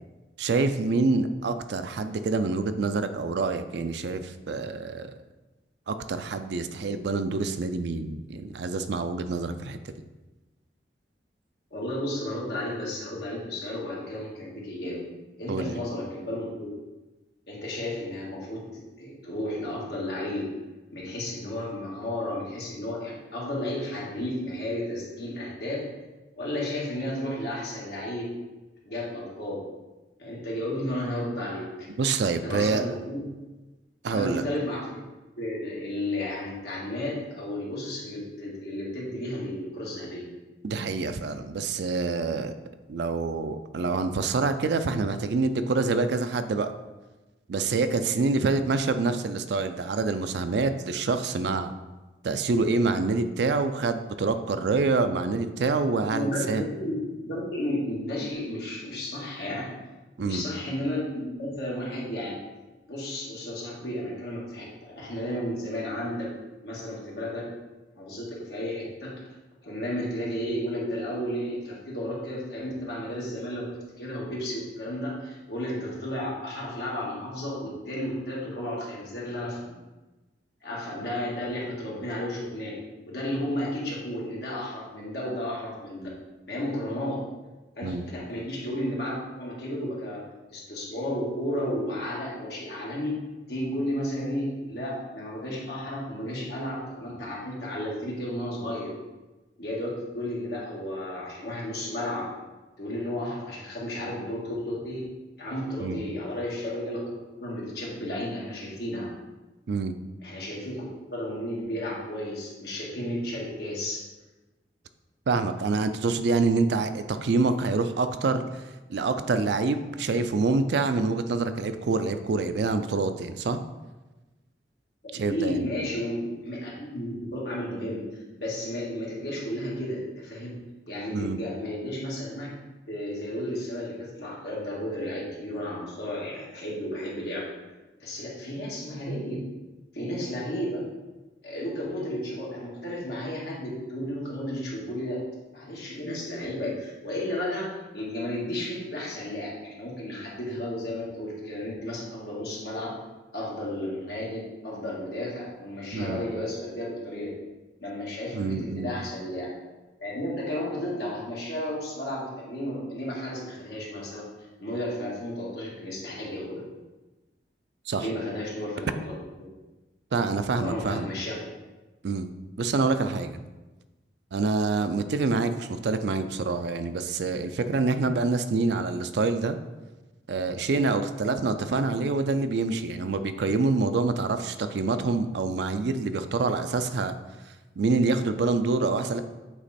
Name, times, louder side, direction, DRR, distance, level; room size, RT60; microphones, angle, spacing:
voice 1, 0.4-5.1 5.9-9.8 15.5-15.7 32.0-32.9 34.0-34.4 40.6-42.5 42.9-46.7 47.5-51.7 52.2-56.6 60.2-60.4 87.8-88.1 105.8-106.0 109.7-109.9 115.3-118.5 118.9-123.6 125.1-125.7 131.1-131.4 155.9-156.2 158.3-158.9 167.9-168.1 170.1-171.1 172.0-172.3 172.6-173.4 174.3-179.6 180.3-187.1 187.8-189.2, right 3 dB, 70° right, 10 dB, 0.4 m, -26 dB
voice 2, 11.7-15.0 15.4-16.7 17.5-20.4 20.9-25.8 26.4-28.3 28.8-29.6 30.2-31.6 32.4-33.2 34.1-35.0 35.4-40.2 56.1-57.0 57.2-59.6 60.2-62.3 62.9-66.3 66.6-67.4 68.0-69.1 69.6-73.7 74.0-79.7 80.6-82.8 83.1-86.1 86.5-87.2 87.8-90.2 90.5-93.1 93.5-98.9 99.6-102.3 102.8-105.0 105.4-109.1 110.2-110.8 111.1-114.0 125.0-128.0 128.4-130.5 130.9-132.5 132.9-137.5 138.0-139.4 139.9-140.8 141.4-145.2 145.5-152.9 153.3-157.3 157.8-159.5 160.0-164.2 164.6-166.6 168.0-169.1 170.6-171.4, left 1 dB, 65° left, -5 dB, 1.7 m, -33 dB
8.1 x 3.0 x 4.2 m, 1.1 s
head